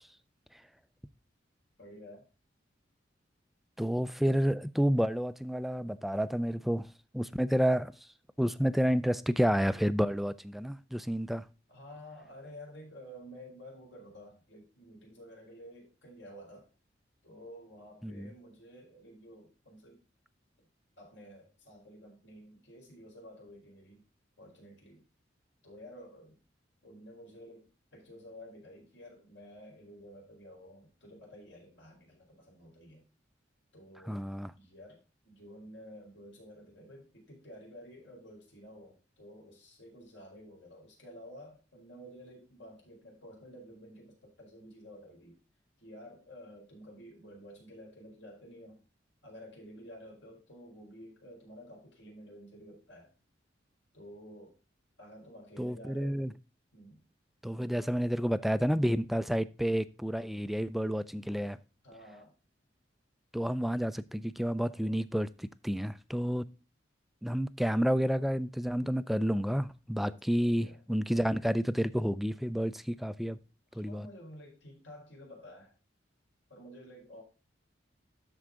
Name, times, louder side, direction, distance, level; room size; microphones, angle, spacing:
voice 1, 1.8-2.3 11.7-16.7 17.2-20.0 21.0-24.1 24.4-25.0 25.6-26.4 26.8-33.0 33.7-34.3 34.5-45.4 45.8-48.8 49.2-53.1 53.9-54.6 55.0-56.2 56.7-57.0 61.8-62.3 70.4-70.8 73.7-75.7 76.5-77.2, equal, 70° left, 4.5 m, -51 dB
voice 2, 3.8-6.9 7.1-7.9 8.4-11.4 18.0-18.3 34.1-34.5 55.6-56.3 57.4-61.6 63.3-66.5 67.2-73.4 73.8-74.1, equal, ahead, 0.3 m, -30 dB
12.5 x 4.7 x 3.7 m
head